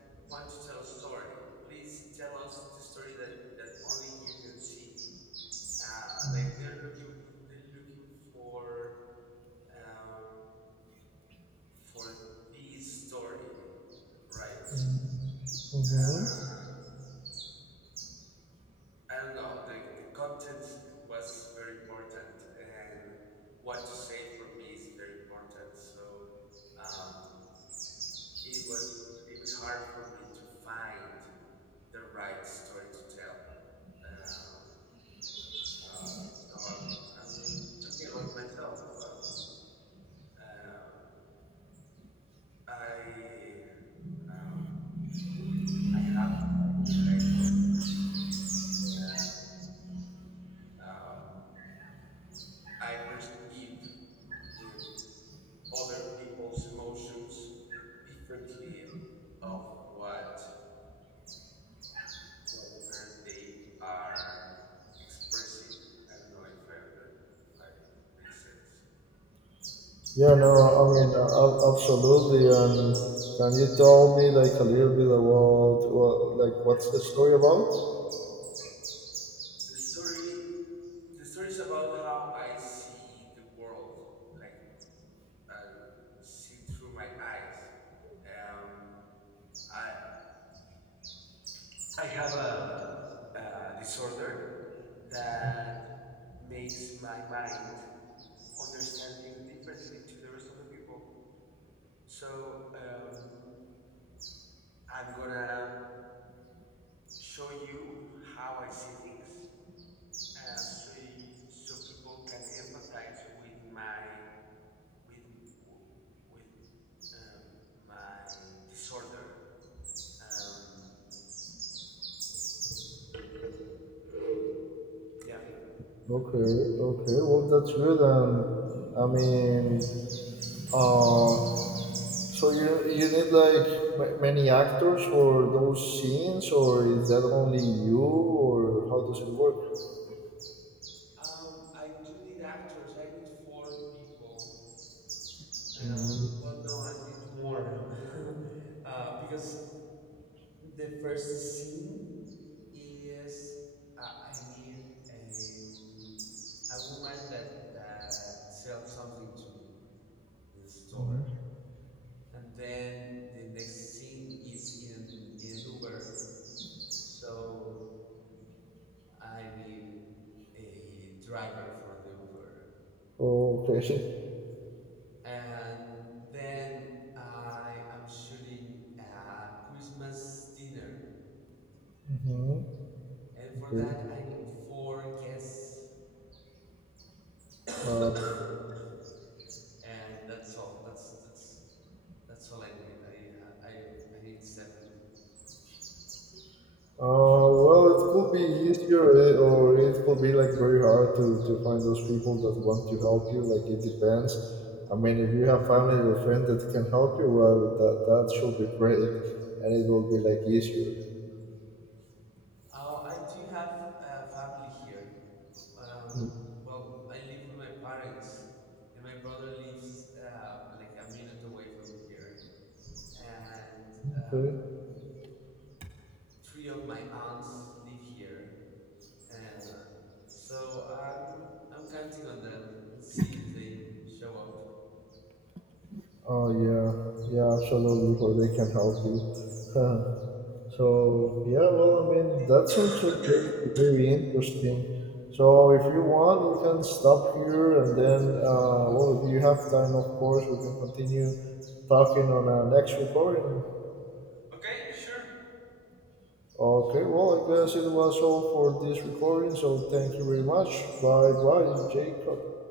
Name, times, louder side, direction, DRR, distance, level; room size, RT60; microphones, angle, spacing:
voice 1, 0.3-5.0 5.8-7.2 7.5-9.0 9.7-10.4 11.8-13.7 14.3-14.9 15.9-16.7 17.0-17.2 19.1-23.2 23.6-26.3 26.8-27.4 28.4-31.3 31.9-33.6 34.0-34.7 35.8-39.5 40.4-41.0 42.7-43.8 44.3-44.8 45.9-47.5 48.8-49.5 49.9-50.2 50.8-51.4 52.8-53.9 54.4-54.9 55.7-57.7 58.0-59.0 59.4-60.6 62.5-64.6 65.0-67.1 67.6-68.8 70.3-70.7 76.4-76.7 78.2-78.6 79.7-84.1 84.4-84.6 85.5-85.9 86.2-87.7 88.2-89.0 89.7-90.3 91.5-91.6 91.9-96.1 96.4-97.9 98.6-101.1 102.1-103.7 104.9-106.2 107.2-109.6 110.3-114.4 115.0-115.8 116.3-116.6 117.1-117.4 117.7-119.5 120.2-121.0 122.3-125.7 126.0-126.4 141.2-144.5 145.7-149.8 150.6-152.3 152.7-153.6 154.0-156.3 156.7-159.8 160.5-161.3 162.3-166.2 167.0-167.9 169.1-170.1 170.5-172.6 175.2-181.1 183.3-185.9 187.7-189.1 189.8-191.7 192.3-195.0 198.3-198.9 201.7-201.8 203.9-204.0 204.9-205.0 209.7-209.9 212.7-215.3 215.7-218.5 218.9-222.4 223.1-223.8 224.1-224.5 224.8-225.3 226.4-228.6 229.3-230.0 230.3-234.7 240.6-240.8 242.7-244.1 247.8-248.0 250.2-250.3 250.7-250.8 251.1-251.2 254.1-255.5 262.3-262.5, right 1 dB, 70° right, 1 dB, 5.5 m, -43 dB
voice 2, 5.0-6.5 12.0-12.1 14.7-16.4 17.2-17.5 18.0-18.1 26.9-27.0 27.8-28.9 29.4-29.6 34.3-34.4 35.2-36.3 36.6-37.0 37.3-38.0 39.2-39.5 44.0-44.2 44.4-49.3 49.6-50.1 51.6-51.9 52.3-52.8 53.8-53.9 54.3-54.9 55.8-55.9 57.7-57.9 61.3-61.4 61.8-62.6 62.9-63.0 64.9-65.4 68.2-68.4 69.6-69.8 70.1-78.3 78.5-80.0 89.5-89.7 91.0-91.2 91.5-91.6 96.7-96.8 98.4-99.0 104.2-104.4 107.1-107.3 110.1-110.8 111.7-111.9 112.5-112.7 117.0-117.2 120.0-120.5 121.1-122.9 126.1-128.5 128.9-139.9 140.4-140.6 140.8-141.4 144.4-146.3 146.7-146.8 155.4-155.7 156.2-156.9 158.1-158.2 161.0-161.2 163.6-163.7 164.7-164.8 165.4-165.6 166.4-167.1 173.2-174.0 182.1-182.6 183.7-183.9 187.9-188.1 189.4-189.6 195.5-196.5 197.0-204.4 204.9-209.1 209.6-211.0 215.5-215.7 216.1-216.3 223.0-223.2 224.0-224.6 233.1-233.3 235.9-237.0 237.2-240.1 240.8-243.5 243.8-244.9 245.3-251.4 251.9-253.6 256.6-262.4, right 2 dB, 30° right, 5 dB, 1.0 m, -25 dB
29.0 x 18.5 x 8.1 m, 2.5 s
head